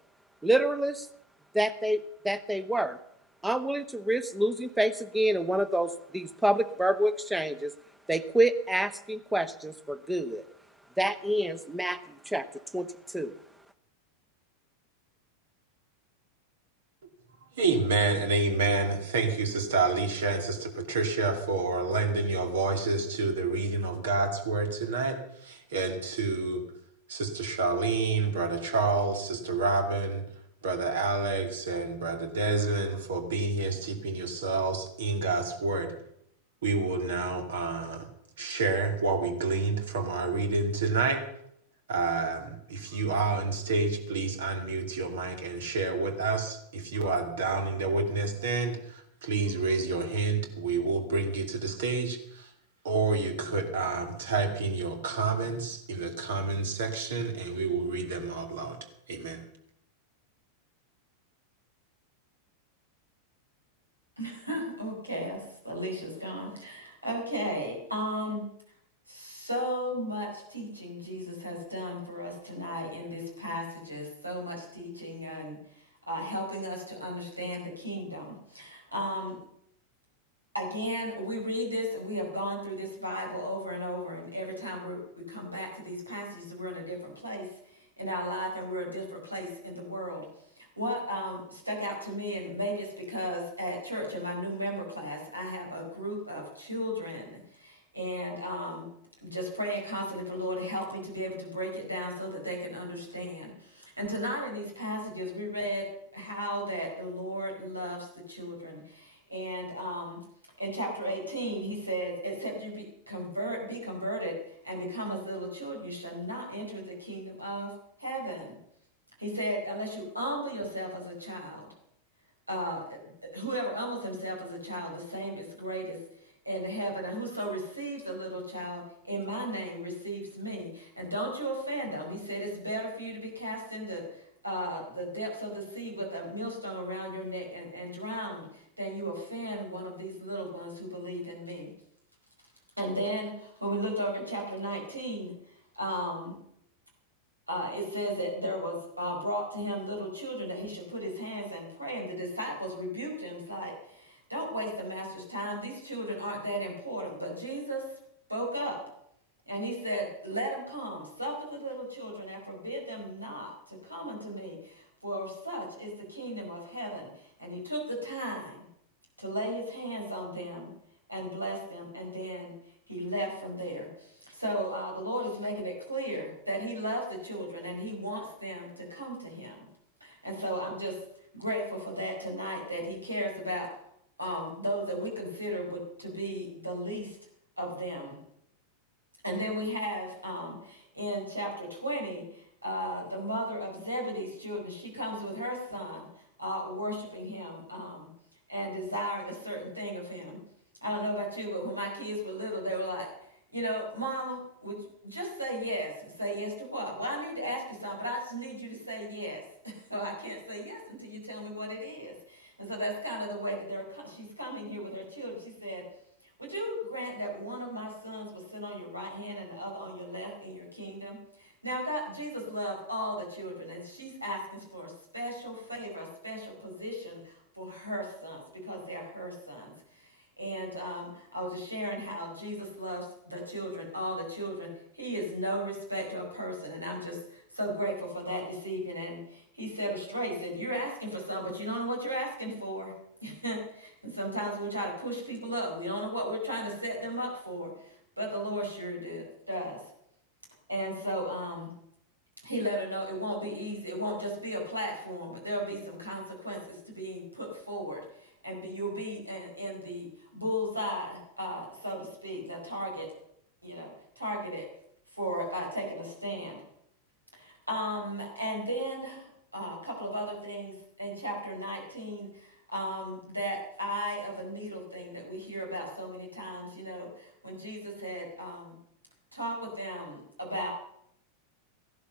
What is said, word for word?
literalists that they that they were, unwilling to risk losing face again in one of those these public verbal exchanges, they quit asking questions for good. That ends Matthew chapter twenty-two. Amen and amen. Thank you, Sister Alicia and Sister Patricia, for lending your voices to the reading of God's Word tonight, and to Sister Charlene, Brother Charles, Sister Robin, Brother Alex, and Brother Desmond for being here, steeping yourselves in God's Word. We will now uh, share what we gleaned from our reading tonight. Um, if you are on stage, please unmute your mic and share with us. If you are down in the witness stand, please raise your hand. We will bring you to the stage. Or you could um, type in your comments in the comment section and we will read them out loud. Amen. Okay, Alicia's gone. Okay, um, so much teaching Jesus has done for us tonight in these passages. So much teaching and uh, helping us to understand the kingdom. Um, again, we read this, we have gone through this Bible over and over, and every time we we come back to these passages, we're in a different place in our life, and we're a different place in the world. What um, stuck out to me, and maybe it's because at church in my new member class, I have a group of children, and um, just praying constantly for the Lord to help me to be able to break it down so that they can understand. And tonight in these passages, we read how that the Lord loves the children. And um, in chapter eighteen, he says, except you be, convert, be converted and become as little children, you shall not enter the kingdom of heaven. He said, unless you humble yourself as a child, uh, whoever humbles himself as a child, the same is greatest in heaven. And whoso receives a little child in my name receives me. And don't you offend them. He said, it's better for you to be cast into uh, the depths of the sea with a millstone around your neck and, and drowned than you offend one of these little ones who believe in me. And then when we looked over at chapter nineteen, um, Uh, it says that there was uh, brought to him little children that he should put his hands and pray. And the disciples rebuked him, like, don't waste the master's time. These children aren't that important. But Jesus spoke up and he said, let them come, suffer the little children and forbid them not to come unto me, for such is the kingdom of heaven. And he took the time to lay his hands on them and bless them. And then he left from there. So uh, the Lord is making it clear that he loves the children and he wants them to come to him. And so I'm just grateful for that tonight, that he cares about um, those that we consider would, to be the least of them. And then we have um, in chapter twenty, uh, the mother of Zebedee's children, she comes with her son, uh, worshiping him um, and desiring a certain thing of him. I don't know about you, but when my kids were little, they were like, you know, Mama, would you just say yes? Say yes to what? Well, I need to ask you something, but I just need you to say yes. So I can't say yes until you tell me what it is. And so that's kind of the way that they're, she's coming here with her children. She said, would you grant that one of my sons will sit on your right hand and the other on your left in your kingdom? Now, God, Jesus loved all the children, and she's asking for a special favor, a special position for her sons because they're her sons. And um, I was just sharing how Jesus loves the children, all the children. He is no respecter of person, and I'm just so grateful for that this evening. And he said it straight, he said, you're asking for something, but you don't know what you're asking for. And sometimes we try to push people up. We don't know what we're trying to set them up for, but the Lord sure do, does. And so um, he let her know it won't be easy. It won't just be a platform, but there will be some consequences to being put forward. And you'll be in, in the bullseye, uh, so to speak, the target, you know, targeted for uh, taking a stand. Um, and then uh, a couple of other things in chapter nineteen, um, that eye of a needle thing that we hear about so many times, you know, when Jesus had um, talked with them about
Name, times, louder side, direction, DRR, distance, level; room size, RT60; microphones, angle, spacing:
voice 1, 0.4-1.1 1.5-3.0 3.4-7.7 8.1-10.4 11.0-12.4 12.7-12.9 13.1-13.3, right 1 dB, 5° right, 12 dB, 1.0 m, -27 dB
voice 2, 17.5-26.6 27.1-30.2 30.6-35.9 36.6-38.1 38.4-41.2 41.9-52.5 52.8-58.8 59.1-59.4, right 3 dB, 60° right, 6 dB, 2.6 m, -29 dB
voice 3, 64.2-68.4 69.1-79.4 80.5-90.3 90.6-98.9 99.2-105.8 106.1-110.2 110.6-117.7 118.0-118.6 119.2-121.7 122.5-123.0 123.3-141.7 142.8-145.3 145.7-146.4 147.5-157.9 158.3-158.8 159.5-168.6 169.2-170.7 171.1-172.5 172.9-179.7 180.0-181.0 181.3-183.7 184.2-187.2 187.6-188.2 189.2-198.1 198.5-200.4 200.8-203.1 203.5-215.8 216.4-242.9 243.2-249.8 250.7-251.7 252.4-263.1 263.6-264.6 265.1-266.6 267.3-278.7 279.3-280.7, equal, 85° right, 0 dB, 5.0 m, -35 dB
16.0 x 11.5 x 6.9 m, 0.72 s
figure-of-eight pair, 90°, 0 cm